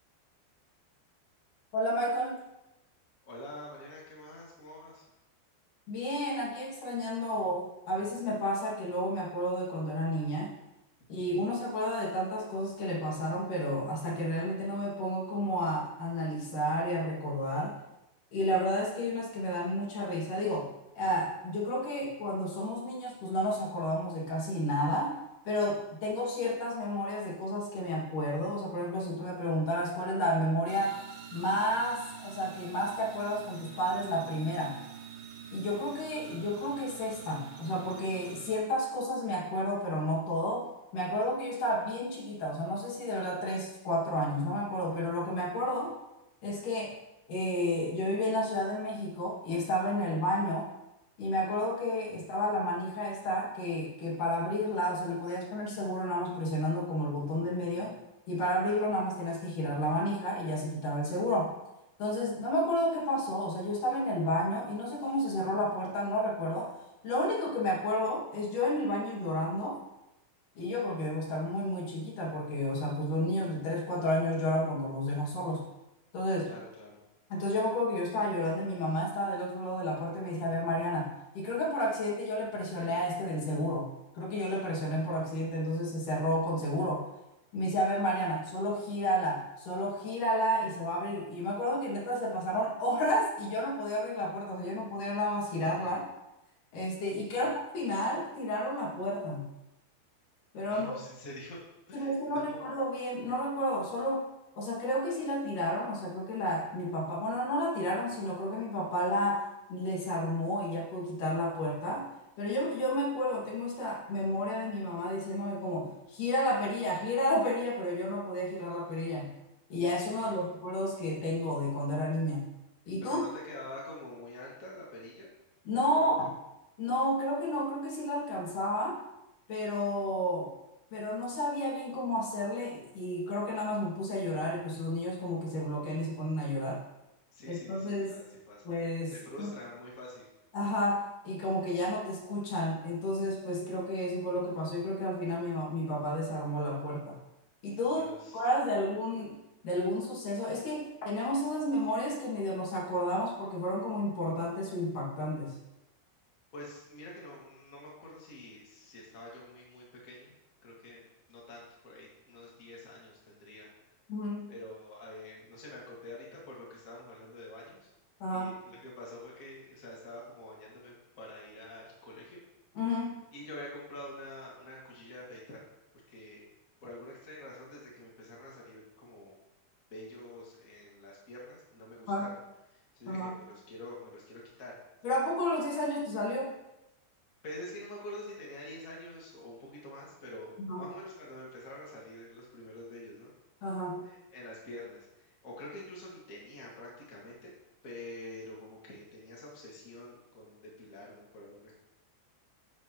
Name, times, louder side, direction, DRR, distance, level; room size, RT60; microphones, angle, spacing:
voice 1, 1.7-2.4 5.9-10.5 11.1-17.8 18.3-20.7 21.0-25.1 25.4-30.9 31.3-34.8 35.5-45.9 46.4-47.0 47.3-50.7 51.2-58.0 58.3-61.5 62.0-66.7 67.0-69.8 70.6-75.6 76.1-76.5 77.3-83.9 84.1-87.0 87.5-96.0 96.7-99.5 100.5-101.0 101.9-104.3 104.6-112.1 112.4-119.3 119.7-122.5 122.9-123.2 125.7-126.3 126.8-129.0 129.5-130.5 130.9-136.8 137.5-138.2 138.6-139.1 139.4-139.5 140.5-147.1 147.6-149.4 149.6-155.6 164.1-164.5 168.2-168.5 172.7-173.2 182.1-182.3 183.1-183.4 185.0-186.6 190.6-190.8 193.6-194.0, left 1 dB, 55° left, -4 dB, 3.3 m, -31 dB
voice 2, 3.2-5.0 52.1-52.2 76.4-77.0 94.7-94.8 97.4-97.5 100.7-101.6 101.9-102.6 120.2-120.5 123.0-125.3 126.0-126.3 137.3-138.6 139.1-140.2 147.9-148.4 156.5-160.3 160.6-163.7 164.5-167.9 168.3-172.4 173.3-175.6 176.1-176.5 176.8-179.3 179.9-182.4 182.7-184.8 185.1-185.2 187.4-193.3 194.0-197.5 197.8-201.7, left 1 dB, 80° left, -4 dB, 0.7 m, -46 dB
AC Compressor, 30.7-38.6, right 8 dB, 75° right, 2.9 m, -47 dB
9.0 x 7.7 x 3.0 m, 0.91 s
omnidirectional pair, 4.9 m